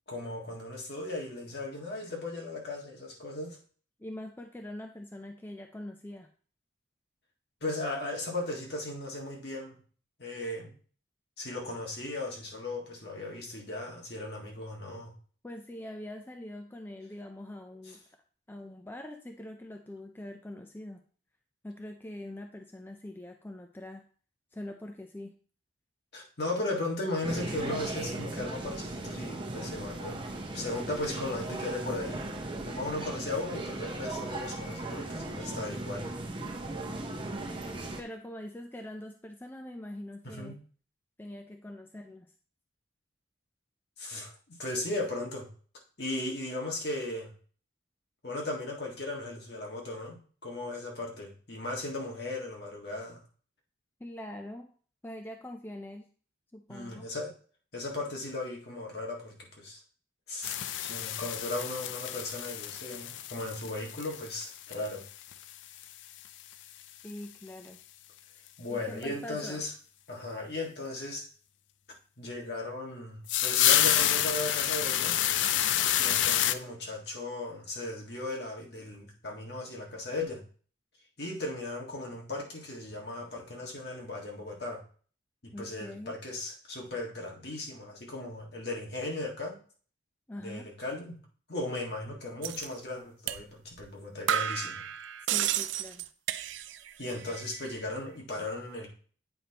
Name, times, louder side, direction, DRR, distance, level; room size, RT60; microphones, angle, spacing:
voice 1, 0.1-3.6 7.6-9.8 10.2-10.7 11.4-15.1 26.1-30.2 30.5-32.3 32.6-36.1 40.2-40.6 44.0-45.5 46.0-47.3 48.2-53.2 56.7-57.3 57.7-59.8 60.3-65.0 68.6-69.7 70.1-71.3 72.2-75.2 76.0-80.4 81.2-84.8 85.4-89.6 90.4-91.2 91.5-94.9 97.0-98.9, left 2 dB, 60° left, -1 dB, 1.8 m, -37 dB
voice 2, 4.0-6.3 15.4-18.0 18.5-21.0 21.6-24.0 24.5-25.3 38.0-40.6 41.2-42.3 54.0-54.7 55.0-56.1 56.5-57.0 67.0-67.8 68.7-69.7 85.5-86.2 90.3-90.7 95.2-96.1, left 1 dB, 10° left, 4 dB, 0.4 m, -43 dB
sound 1, 27.2-38.0, right 2 dB, 25° right, 0.9 m, -37 dB
sound 2, 60.4-65.5 65.8-65.9 66.3-66.4 66.5-66.6 67.1-67.2 69.0-69.1 73.3-76.5, left 11 dB, 80° left, 0.4 m, -28 dB
sound 3, 92.4-92.7 93.3-93.4 93.8-93.9 94.3-96.9 97.2-97.8, right 10 dB, 80° right, 0.4 m, -32 dB
8.8 x 5.0 x 2.9 m, 0.42 s
head